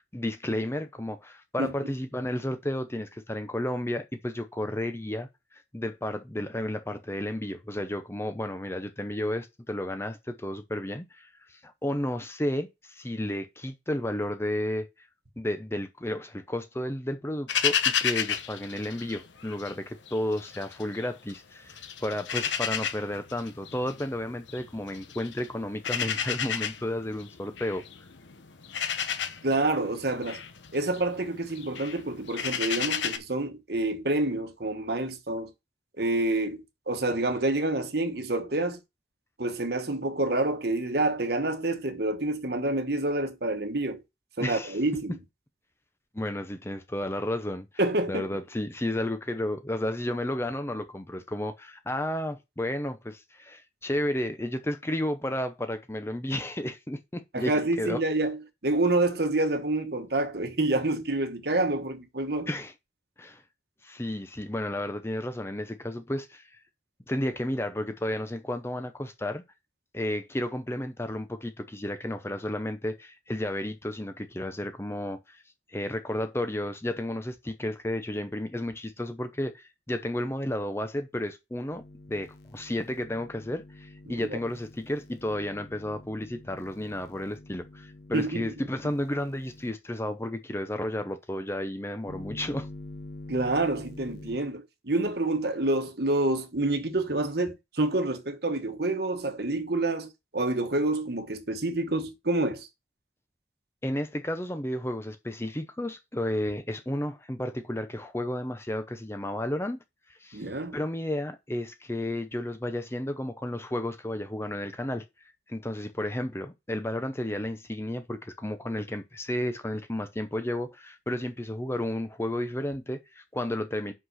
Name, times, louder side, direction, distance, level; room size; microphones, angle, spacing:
voice 1, 0.1-15.1 15.4-28.1 44.4-44.8 46.1-47.7 48.1-58.0 62.5-62.7 63.2-63.4 63.8-66.6 67.1-69.4 69.9-75.4 75.7-81.8 82.1-92.7 103.8-109.8 110.1-110.5 110.7-123.9, left 1 dB, 15° left, 0.7 m, -32 dB
sound 1, 17.5-19.7 20.1-21.4 21.7-33.2, left 8 dB, 80° left, 1.0 m, -32 dB
voice 2, 29.4-30.4 30.7-35.5 36.0-38.8 39.4-44.0 44.4-45.2 47.8-48.3 57.3-62.5 84.1-84.4 88.1-88.5 93.3-102.7 110.3-110.8, right 2 dB, 55° right, 1.2 m, -28 dB
sound 2, 81.7-89.7 92.1-94.4, left 2 dB, 55° left, 1.1 m, -46 dB
5.7 x 5.4 x 6.3 m
head